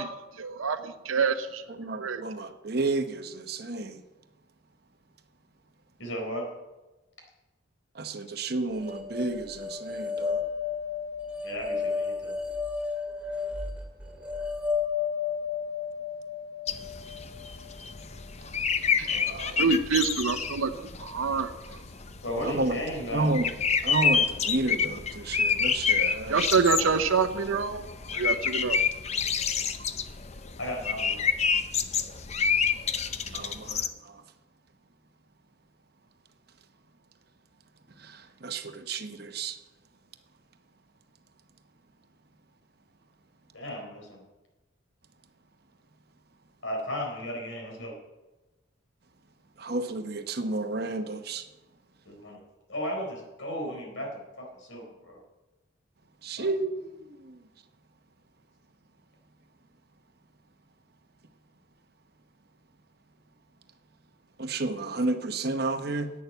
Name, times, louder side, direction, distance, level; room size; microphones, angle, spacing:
voice 1, 0.0-1.6 2.0-2.2 19.0-19.2 19.6-21.8 26.3-28.8, right 5 dB, 85° right, 0.7 m, -27 dB
voice 2, 1.7-4.0 7.9-10.4 19.1-19.6 22.4-22.8 23.1-23.5 23.8-26.5 33.3-34.2 38.0-39.6 49.6-51.5 56.2-57.4 64.4-66.1, right 2 dB, 50° right, 1.0 m, -31 dB
voice 3, 6.0-6.5 11.4-12.4 22.2-23.5 30.6-31.2 43.5-44.2 46.6-48.0 52.1-52.4 52.7-55.2 56.4-56.5, equal, 75° left, 4.2 m, -35 dB
sound 1, 8.8-18.0, left 5 dB, 5° right, 2.3 m, -33 dB
sound 2, 16.7-33.9, left 6 dB, 35° left, 0.6 m, -28 dB
11.5 x 8.5 x 8.0 m
head